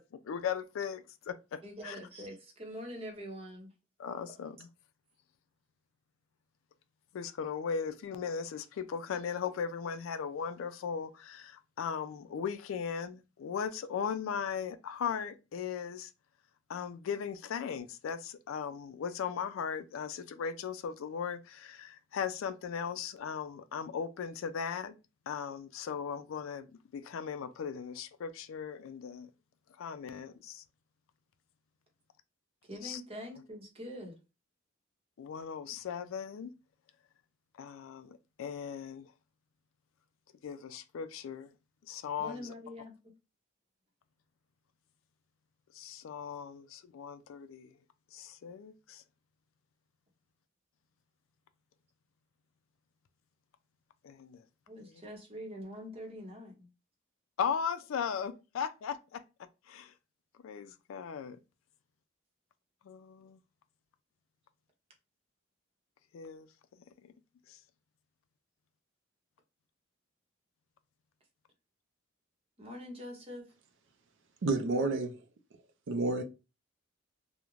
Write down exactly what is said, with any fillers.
We got it fixed. We got it fixed. Good morning, everyone. Awesome. We're just going to wait a few minutes as people come in. I hope everyone had a wonderful um, weekend. What's on my heart is um, giving thanks. That's um, what's on my heart, uh, Sister Rachel. So if the Lord has something else, um, I'm open to that. Um, so I'm going to be coming. I'm going to put it in the scripture in the comments. Giving thanks is good. one oh seven. Um, and to give a scripture, Psalms, Psalms one thirty-six. And I was just reading one thirty-nine. Awesome. Praise God. Oh, give thanks. Morning, Joseph. Good morning. Good morning.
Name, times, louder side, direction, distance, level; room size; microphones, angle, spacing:
voice 1, 0.2-2.0 4.0-4.7 7.1-16.1 16.7-24.9 25.3-26.7 26.9-29.3 29.8-30.6 32.8-33.0 35.2-36.5 37.6-39.1 40.4-41.5 41.9-42.5 45.7-47.7 48.1-49.0 54.0-54.4 54.8-55.0 57.4-59.2 59.7-59.9 60.4-61.4 62.8-63.4 66.1-66.5 67.0-67.1 67.5-67.6, left 7 dB, 75° left, 0.3 m, -38 dB
voice 2, 1.6-3.7 32.7-34.2 42.2-42.9 54.7-56.7 72.6-73.5, equal, 30° right, 0.8 m, -44 dB
voice 3, 74.4-75.2 75.9-76.2, right 3 dB, 65° right, 0.4 m, -30 dB
2.4 x 2.1 x 3.0 m
head